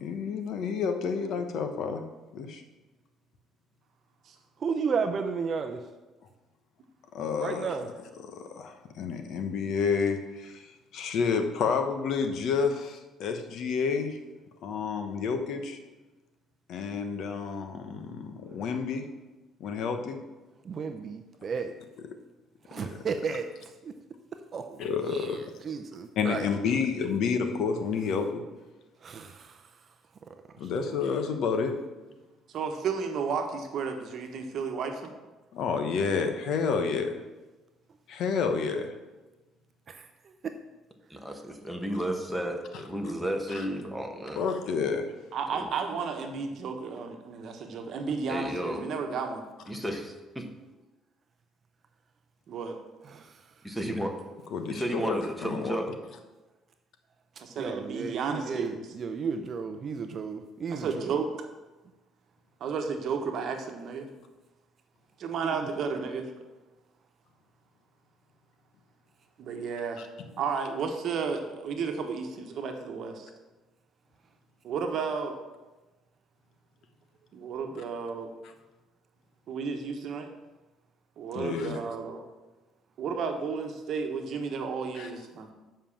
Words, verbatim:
He, he up there. He like top five-ish. Who do you have better than Giannis? Uh, right now? Uh, in the N B A, shit, probably just S G A, um, Jokic, and um, Wemby when healthy. Wemby, bad. Oh, uh, Jesus. And Embiid, Embiid, of course, when he healthy. But that's uh, that's about it. So if Philly and Milwaukee squared up, so you think Philly wipes them? Oh yeah, hell yeah, hell yeah. No, if Embiid less that loses that series, oh man. Fuck yeah. I I, I want an Embiid Joker. Oh, I mean, that's a joke. Embiid Giannis. Hey, we never got one. You said what? You said you want. You said you wanted a Philly Joker. I said Embiid Giannis. Yo, you a troll. He's a troll. He's that's a, a joke. I was about to say Joker by accident, nigga. Get your mind out of the gutter, nigga. But yeah. Alright, what's the... We did a couple East teams. Let's go back to the West. What about... What about... We did Houston, right? What yeah. about... What about Golden State with Jimmy there all year this time?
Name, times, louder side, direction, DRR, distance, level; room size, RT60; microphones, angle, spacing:
voice 1, 0.0-2.0 2.3-2.6 7.1-7.8 8.3-10.7 10.9-14.2 14.6-15.8 16.7-19.0 19.6-20.2 22.9-23.0 24.8-25.4 26.2-28.4 30.6-31.7 35.5-37.2 38.1-38.9 44.3-45.1 54.5-55.8 70.2-70.3 81.3-81.8 84.9-85.1, left 5 dB, 60° left, 6 dB, 1.0 m, -29 dB
voice 2, 4.6-5.8 7.4-7.9 20.6-21.7 22.7-23.5 24.5-24.8 25.1-25.4 25.6-26.5 29.0-29.6 30.6-31.0 39.9-40.1 53.1-53.3 57.6-61.2 65.4-65.7, right 5 dB, 35° right, 6 dB, 0.6 m, -33 dB
voice 3, 32.5-35.1 45.3-49.4 52.5-52.7 57.4-58.9 60.7-61.3 62.6-64.1 65.2-66.3 69.4-70.0 70.4-73.3 74.6-75.4 77.3-78.3 79.5-80.3 81.2-82.2 83.0-85.5, right 5 dB, 50° right, 4 dB, 1.2 m, -33 dB
voice 4, 41.1-44.4 45.5-45.7 48.3-48.8 49.7-50.5 53.6-54.2 54.7-55.9, equal, ahead, 2 dB, 1.1 m, -33 dB
7.4 x 5.6 x 7.2 m, 1.1 s
cardioid pair, 150°, 0 cm